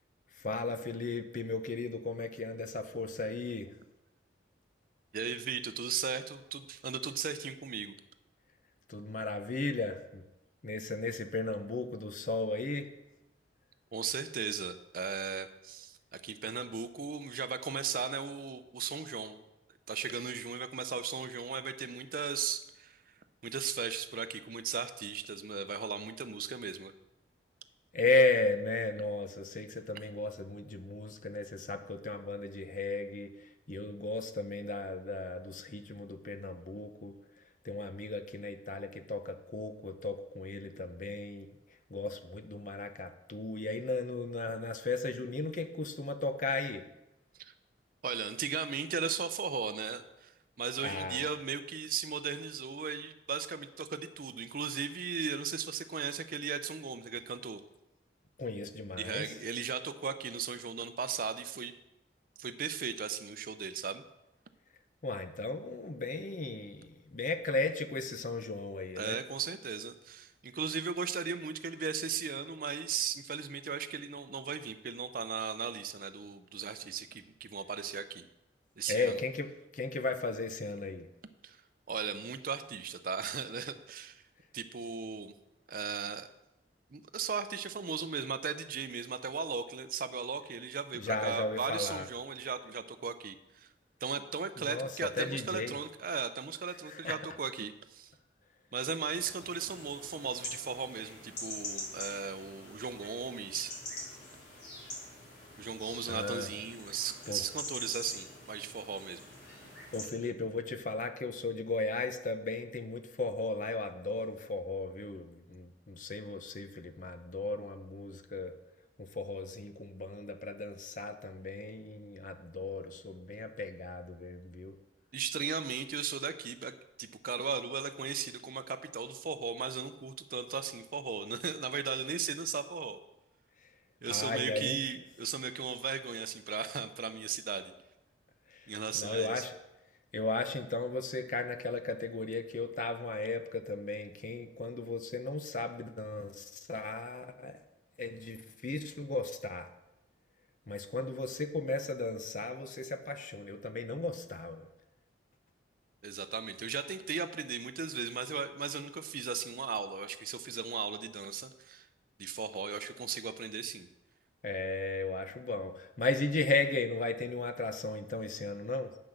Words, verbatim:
Fala, Felipe, meu querido, como é que anda essa força aí? E aí, Vitor, tudo certo? Tudo- anda tudo certinho comigo. Tudo maravilha? Nesse, nesse Pernambuco do sol aí? Com certeza. É, aqui em Pernambuco já vai começar, né, o, o São João. Tá chegando junho, vai começar o São João, aí vai ter muitas, muitas festas por aqui com muitos artistas, né, vai rolar muita música mesmo. É, né? Nossa, eu sei que você também gosta muito de música, né? Você sabe que eu tenho uma banda de reggae e eu gosto também da, da- dos ritmos do Pernambuco. Tem um amigo aqui na Itália que toca coco, eu toco com ele também. Gosto muito do maracatu. E aí na- no- na- nas festas juninas, o que é que costuma tocar aí? Olha, antigamente era só forró, né? Mas hoje em dia Ah, meio que se modernizou e basicamente toca de tudo. Inclusive, eu não sei se você conhece aquele Edson Gomes, aquele cantor conheço de reggae. demais. Ele já tocou aqui no São João do ano passado e foi Foi perfeito, assim, o show dele, sabe? Uai, então bem, bem eclético esse São João aí, É, né? com certeza. Inclusive, eu gostaria muito que ele viesse esse ano, mas infelizmente eu acho que ele não, não vai vir, porque ele não tá na, na lista, né, do- dos artistas que, que vão aparecer aqui esse É, ano. quem que, quem que vai fazer esse ano aí? Olha, muito artista, tá? Tipo, é só artista famoso mesmo, até D J mesmo, até o Alok, né? Sabe o Alok? Ele já veio pra Já, já cá, ouvi vários São João, falar. ele já, já tocou aqui. Então é tão eclético que Nossa, até até música D J. eletrônica, é, até música eletrônica ele já tocou aqui. Mas é mais cantores famo- famosos de forró mesmo, tipo é, o João Gomes, o João Gomes, o Natanzinho, esses, Pô, esses cantores assim, mais de forró mesmo. ô Felipe, eu vou te falar que eu sou de Goiás também, tem muito forró lá, eu adoro forró, viu? Não sei você, Felipe, mas adoro uma música, um forrozinho com banda pra dançar também, adoro, sou bem apegado mesmo, viu? Estranhamente eu sou daqui, ba- tipo, Caruaru ela é conhecida como a capital do forró, mas eu não curto tanto assim forró, né? Na verdade eu nem sei dançar forró. Eu sou Ah, e meio aí, que, eu sou meio que uma vergonha assim pra, pra minha cidade em relação não, a eu acho, isso. eu acho então você cai naquela categoria que eu tava uma época também, quem quando você não sabe dançar é difícil gostar, mas quando você começa a dançar, você se apaixona. Eu também não gostava. Exatamente. Eu já tentei aprender muitas vezes, mas eu, mas eu nunca fiz assim uma aula. Eu acho que se eu fizer uma aula de dança, de forró, eu acho que eu consigo aprender sim. É, eu acho bom. Mas e de reggae aí, não vai ter nenhuma atração então esse ano não?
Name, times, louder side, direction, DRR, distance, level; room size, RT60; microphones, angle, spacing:
voice 1, 0.3-3.7 8.9-10.2 10.6-12.9 27.9-41.5 41.9-46.9 50.8-51.3 58.4-59.3 65.0-69.2 78.9-81.1 90.9-92.1 94.6-95.8 96.9-97.2 106.1-106.5 107.3-107.4 109.9-118.6 119.0-124.8 134.1-134.8 138.5-139.5 140.1-147.6 148.0-149.7 150.7-154.7 164.4-169.0, left 3 dB, 45° left, 9 dB, 0.7 m, -35 dB
voice 2, 5.1-7.9 13.9-19.4 19.9-23.0 23.4-26.9 47.4-47.5 48.0-57.6 59.0-61.7 62.4-64.0 69.0-78.3 78.8-79.2 81.4-81.6 81.9-84.2 84.5-85.3 85.7-86.3 86.9-93.7 94.0-98.1 98.7-103.7 105.6-109.2 125.1-126.7 127.0-133.0 134.0-137.7 138.7-139.4 156.0-161.9 162.2-163.9, right 6 dB, 50° right, 11 dB, 0.5 m, -37 dB
sound 1, 99.1-110.0, left 1 dB, 75° left, 3.6 m, -45 dB
8.8 x 5.9 x 6.5 m, 0.92 s
head